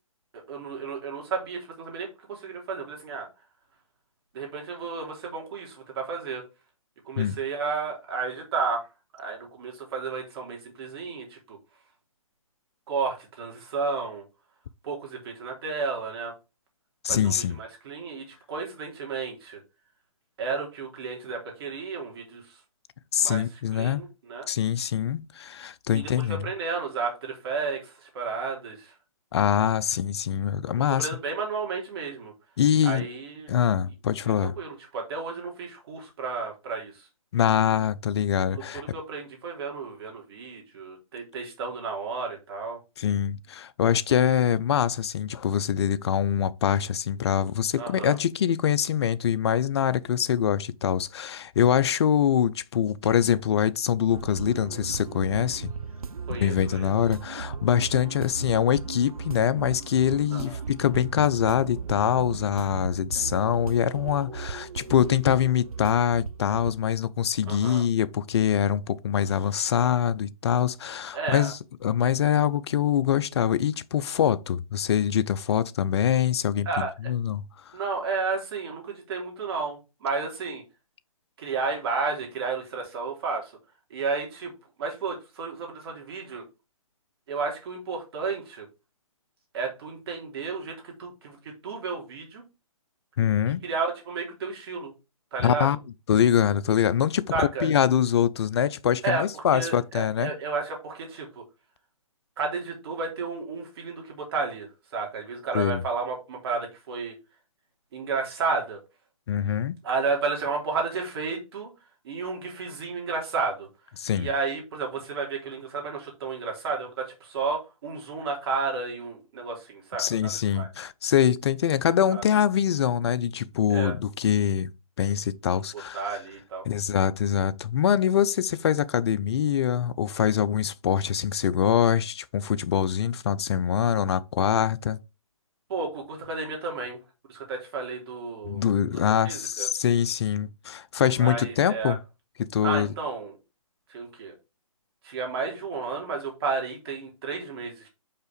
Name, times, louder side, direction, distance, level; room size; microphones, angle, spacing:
voice 1, 0.3-3.3 4.3-6.5 7.0-8.9 9.1-11.6 12.9-14.2 14.8-16.4 17.1-19.6 20.4-22.6 23.2-23.4 23.7-24.5 25.9-28.9 30.9-32.3 32.8-33.5 34.2-37.1 38.5-42.8 47.8-48.2 56.3-56.9 60.3-60.6 67.4-67.8 71.1-71.5 76.6-77.1 77.7-80.6 81.4-83.6 83.9-84.5 84.8-86.4 87.3-88.7 89.5-92.5 93.6-94.9 95.3-95.8 97.3-97.7 99.0-101.4 102.4-107.1 107.9-108.8 109.8-111.7 112.0-113.7 114.1-120.7 122.1-122.2 123.7-123.9 125.7-126.6 135.7-137.0 137.3-138.7 138.9-139.7 141.1-142.0 142.6-143.4 143.9-144.3 145.0-147.9, right 4 dB, 45° right, 2.9 m, -32 dB
voice 2, 17.0-17.6 23.1-24.0 24.5-26.4 29.3-31.1 32.6-33.1 33.5-34.5 37.3-38.8 43.0-55.7 56.3-71.5 71.8-77.8 93.2-93.7 95.4-95.8 96.1-97.3 97.6-100.3 105.5-105.8 109.3-109.8 114.0-114.3 120.0-124.7 125.0-126.0 126.7-135.0 138.5-142.0 142.4-142.9, left 9 dB, 50° left, 0.5 m, -24 dB
sound 1, 54.1-66.7, right 5 dB, 85° right, 0.6 m, -36 dB
5.6 x 4.7 x 5.0 m
hypercardioid pair, 145°, 18 cm